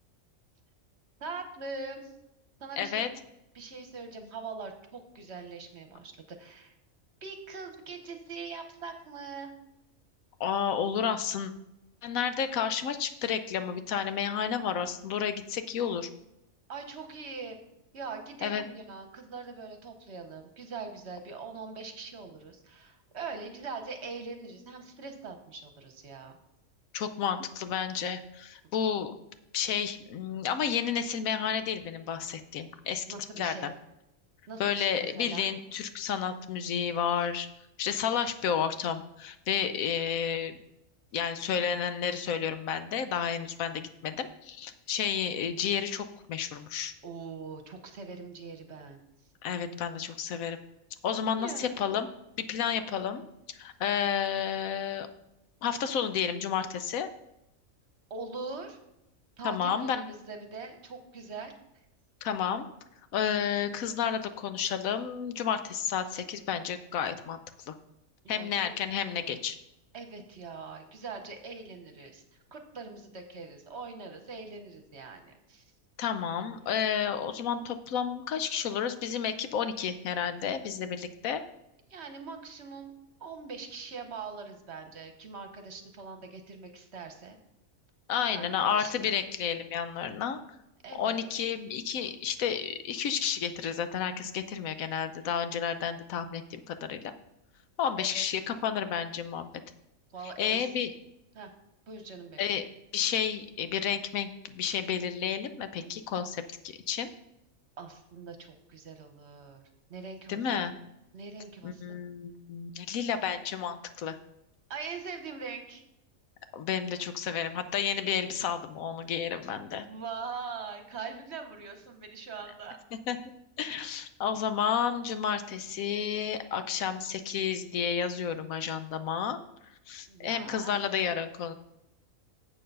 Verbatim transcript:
Tatlım. Sana bir şey Evet. bir şey söyleyeceğim. Havalar çok güzelleşmeye başladı. Bir kız gecesi yapsak mı? Aa, olur aslında. Nerede karşıma çıktı reklamı, bir tane meyhane var aslında, oraya gitsek iyi olur. Ay çok iyi. Ya gidelim Evet. Yunan. Kızları da böyle toplayalım. Güzel güzel bir on on beş kişi oluruz. Öyle güzelce eğleniriz. Hem stres de atmış oluruz ya. Çok mantıklı bence. Bu şey hmm, ama yeni nesil meyhane değil benim bahsettiğim. Eski Nasıl bir tiplerden. şey? Nasıl bir şey Böyle mesela? bildiğin Türk sanat müziği var. İşte salaş bir ortam ve e, yani söylenenleri söylüyorum ben de. Daha henüz ben de gitmedim. Şey e, ciğeri çok meşhurmuş. Oo, çok severim ciğeri ben. Evet, ben de çok severim. O zaman nasıl Ya. yapalım? Bir plan yapalım. Ee, hafta sonu diyelim, cumartesi. Olur. Tatil Tamam ben günümüzde bir de çok güzel. tamam. Ee, kızlarla da konuşalım. Cumartesi saat sekiz bence gayet mantıklı. Hem ne Bence erken de. hem ne geç. Evet ya, güzelce eğleniriz. Kurtlarımızı dökeriz, oynarız, eğleniriz yani. Tamam. Ee, o zaman toplam kaç kişi oluruz? Bizim ekip on iki herhalde, bizle birlikte. Yani maksimum on beş kişiye bağlarız bence. Kim arkadaşını falan da getirmek isterse Aynen, artı bir arkadaşını. ekleyelim yanlarına. Evet. on iki, iki işte iki üç kişi getirir zaten, herkes getirmiyor genelde, daha öncelerden de tahmin ettiğim kadarıyla. on beş Evet. kişiye kapanır bence muhabbet. Valla en... E bir Heh, buyur canım e, benim. bir şey e, bir renk menk bir şey belirleyelim mi peki konsept için? Aslında çok güzel olur. Ne renk Değil mi? olsun? Ne renk olsun? Hmm, lila bence mantıklı. Ay en sevdiğim renk. Benim de çok severim. Hatta yeni bir elbise aldım, onu giyerim ben de. Vay, kalbimle vuruyorsun beni şu anda. O zaman cumartesi akşam sekiz diye yazıyorum ajandama. Hem kızlarla Tamam. da yarın konu.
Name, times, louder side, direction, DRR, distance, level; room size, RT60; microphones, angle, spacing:
voice 1, 1.2-2.1 2.6-3.1 3.5-6.7 7.2-9.5 16.7-17.6 17.9-26.4 29.7-29.8 33.1-33.7 34.5-35.5 47.0-49.0 51.3-51.8 58.1-58.8 59.4-61.5 68.2-68.7 68.9-69.4 69.9-72.2 72.5-75.6 81.9-82.9 83.2-87.4 88.2-89.2 90.8-91.3 98.0-98.2 100.1-100.7 101.3-101.5 101.9-102.4 105.8-106.0 107.8-110.7 111.1-112.0 114.7-115.8 119.8-122.8 130.1-130.8, right 4 dB, 55° right, 6 dB, 1.2 m, -42 dB
voice 2, 2.8-3.1 10.4-11.5 12.0-16.1 18.4-18.6 26.9-29.1 29.5-33.0 33.4-33.7 34.6-37.5 37.8-40.6 41.1-46.9 49.4-50.6 51.0-52.1 52.4-53.2 53.6-55.1 55.6-57.1 59.4-60.0 62.2-62.7 63.1-67.4 67.7-67.8 68.3-69.6 76.0-81.4 88.1-90.4 91.0-97.1 97.8-99.5 100.2-100.9 102.4-102.6 102.9-107.1 110.3-110.7 111.6-114.2 116.5-119.9 122.9-123.2 123.6-129.4 129.9-131.5, left 8 dB, 85° left, 10 dB, 1.1 m, -31 dB
7.8 x 6.6 x 5.3 m, 0.86 s
omnidirectional pair, 1.4 m